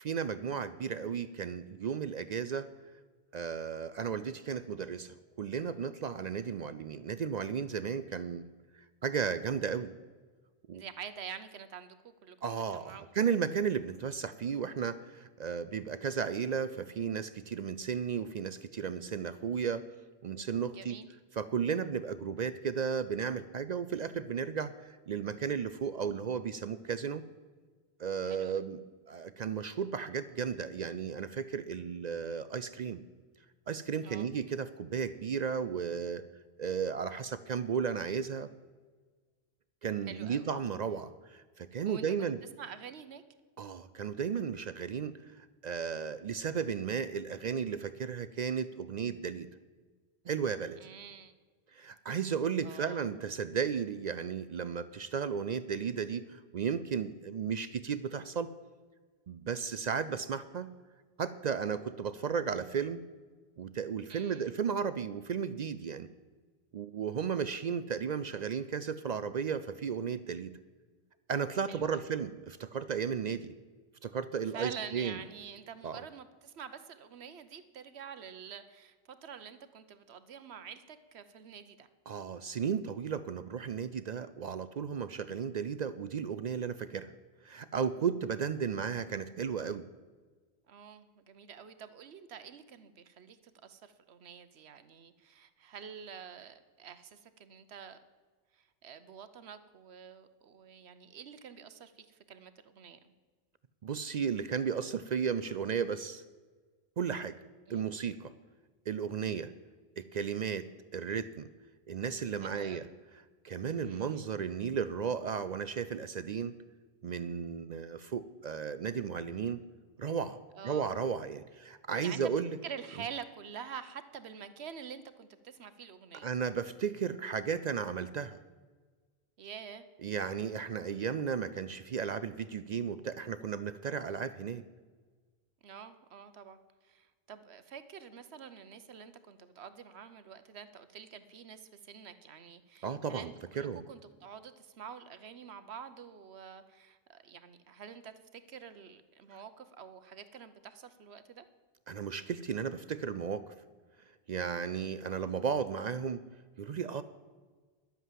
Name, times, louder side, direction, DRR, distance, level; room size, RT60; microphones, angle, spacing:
voice 1, 0.0-2.7 3.3-8.5 8.7-9.9 10.7-10.8 12.4-19.8 20.2-21.0 21.4-27.2 28.0-28.8 29.1-33.0 33.7-36.2 36.6-38.5 39.8-42.4 43.6-49.5 50.3-50.8 51.7-58.5 59.3-60.7 61.2-63.0 63.6-66.1 66.7-70.5 71.3-73.5 74.0-75.2 75.8-76.0 82.1-87.1 87.4-89.9 103.8-106.2 107.0-107.3 107.7-108.3 108.9-109.5 110.0-111.5 111.9-112.9 113.4-116.5 117.0-119.6 120.0-120.4 120.6-122.6 126.2-128.4 130.0-134.6 142.8-143.3 143.6-143.8 151.9-153.5 154.3-156.2 156.6-157.0, right 7 dB, 55° right, 13 dB, 0.5 m, -34 dB
voice 2, 10.7-12.4 12.7-13.1 20.6-21.1 28.2-28.5 34.0-34.3 40.1-40.5 41.9-42.3 42.6-43.2 50.8-51.3 52.6-53.0 64.1-64.5 71.7-72.0 74.5-81.9 90.7-98.0 98.5-103.1 107.7-107.9 112.4-112.9 113.7-114.2 120.5-120.9 122.0-122.2 122.6-126.3 129.4-129.8 135.6-151.5, right 7 dB, 80° right, 12 dB, 1.1 m, -47 dB
11.5 x 8.2 x 7.4 m, 1.4 s
omnidirectional pair, 1.1 m